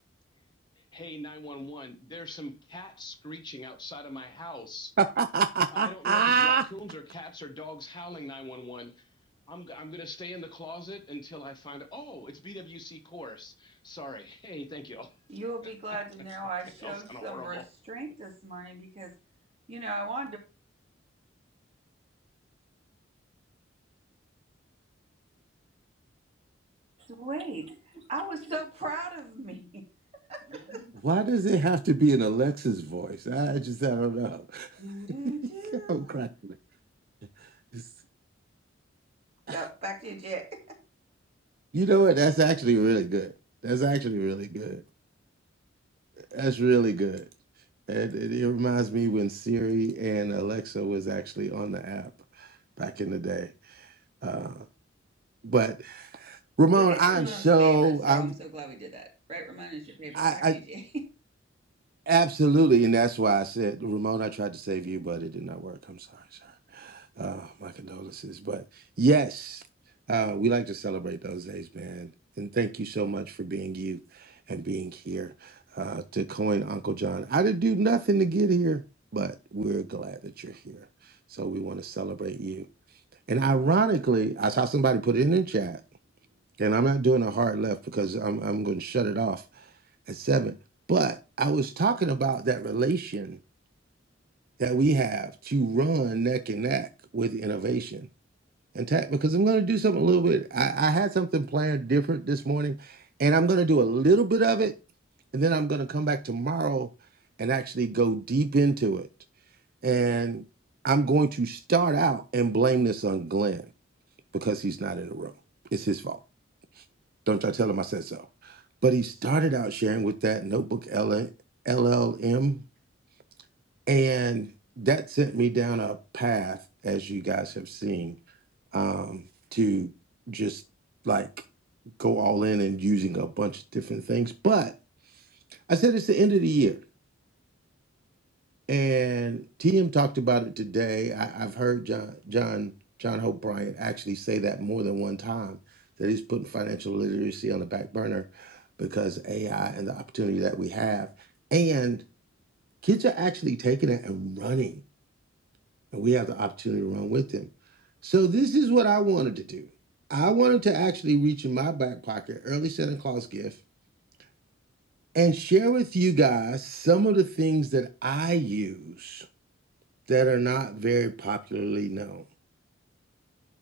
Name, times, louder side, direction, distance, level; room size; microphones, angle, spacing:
voice 1, 0.8-4.9 5.7-9.1 9.5-15.1 16.8-17.6, left 1 dB, 25° left, 1.4 m, -42 dB
voice 2, 5.0-6.6 31.0-34.7 35.2-35.4 35.9-36.6 37.4-37.8 39.5-39.6 41.7-43.3 43.6-44.8 46.2-47.3 47.9-52.1 52.4-53.9 54.2-54.6 55.4-58.3 60.1-60.6 62.1-69.6 70.1-72.1 72.4-78.8 79.1-82.7 83.3-85.8 86.6-89.7 90.1-90.5 90.9-93.4 94.6-98.1 98.7-104.7 105.3-106.9 107.4-109.1 109.8-110.4 110.8-113.7 114.3-115.3 115.7-116.2 116.8-116.9 117.3-121.3 121.6-122.6 123.9-124.5 124.8-128.2 128.7-129.2 129.5-129.9 130.3-130.6 131.0-131.3 132.0-134.7 135.7-136.8 138.7-142.7 143.0-145.6 146.0-151.1 151.5-152.0 152.8-154.8 155.9-157.5 158.0-159.7 160.1-163.6 165.1-169.3 170.1-172.2, right 4 dB, 50° right, 0.6 m, -26 dB
voice 3, 15.3-17.6 17.9-19.1 19.7-20.4 27.1-27.6 28.1-29.8 30.3-30.9 34.8-36.1 39.5-40.7 56.7-60.8, right 2 dB, 35° right, 2.7 m, -37 dB
11.5 x 3.8 x 6.1 m
head